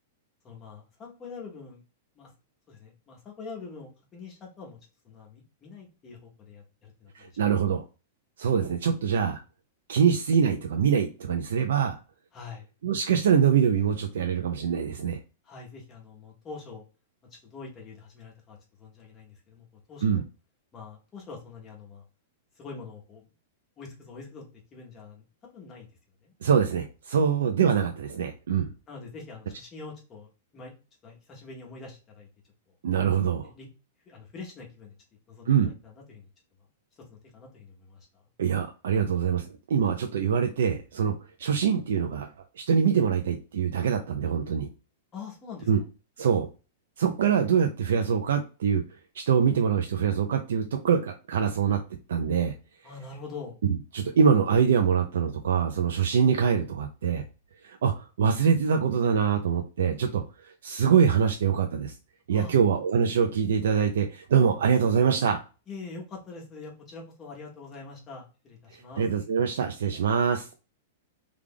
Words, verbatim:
その、まあ、参考になる部分、まあ、そうですね、まあ、参考になる部分を確認した後はもうちょっとそんな、み見ないっていう方向でややるっていうのはどうでしょうか？なるほど。そうですね。ちょっとじゃあ、気にしすぎないとか見ないとかにすれば、はい。もしかしたら伸び伸びもうちょっとやれるかもしれないですね。はい、ぜひあの、もう当初、まあ、ちょっとどういった理由で始められたかはちょっと存じ上げないんですけども、この当初、うん。まあ、当初はそんなにあの、まあ、すごいものをこう、追いつくぞ追いつくぞっていう気分じゃ多分ないですよね。そうですね。そうではなかったですね。うん。なのでぜひあの初心をちょっと、今ちょっと久しぶりに思い出していただいて、ちょっと、なるほど。リあのフレッシュな気分でちょっと臨んでいただうん。けたらなというふうに、ちょっとまあ、一つの手かなというふうに思いました。いや、ありがとうございます。今ちょっと言われて、その初心っていうのが人に見てもらいたいっていうだけだったんで、本当に。ああ、そうなんですか。うん。そう。そっからどうやって増やそうかっていう、人を見てもらう人を増やそうかっていうところからかからそうなってったんで、ああ、なるほど。うん、ちょっと今のアイデアもらったのとか、その初心に帰るとかって、あ、忘れてたことだなと思って、ちょっとすごい話して良かったです。いや、今日あ、はお話を聞いていただいて、どうもありがとうございました。いえいえ、良かったです。いや、こちらこそありがとうございました。失礼いたしありがとうごます。ざいました。失礼します。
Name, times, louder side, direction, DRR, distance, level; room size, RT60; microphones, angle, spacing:
voice 1, 0.4-1.8 2.1-2.3 2.7-4.8 5.0-7.4 12.3-12.7 15.4-16.8 17.3-20.2 20.7-22.0 22.6-23.3 23.8-24.4 24.7-25.2 25.5-25.9 26.2-26.3 28.9-30.7 31.0-32.3 33.4-33.7 34.0-34.9 35.3-36.3 37.0-38.1 45.1-45.7 52.8-53.6 62.3-62.6 65.7-69.0, left 4 dB, 15° left, -2 dB, 1.0 m, -44 dB
voice 2, 7.1-7.8 8.4-9.4 9.9-12.0 12.8-15.2 20.0-20.2 26.4-28.7 32.8-33.5 35.5-35.7 38.4-41.1 41.4-42.3 42.6-44.7 45.7-45.8 46.2-46.5 47.0-48.8 49.1-51.8 52.1-52.5 53.9-57.2 57.6-61.9 62.3-65.4 68.7-70.5, right 7 dB, 80° right, 4 dB, 0.4 m, -24 dB
3.3 x 2.4 x 3.6 m, 0.32 s
supercardioid pair, 170°, 0 cm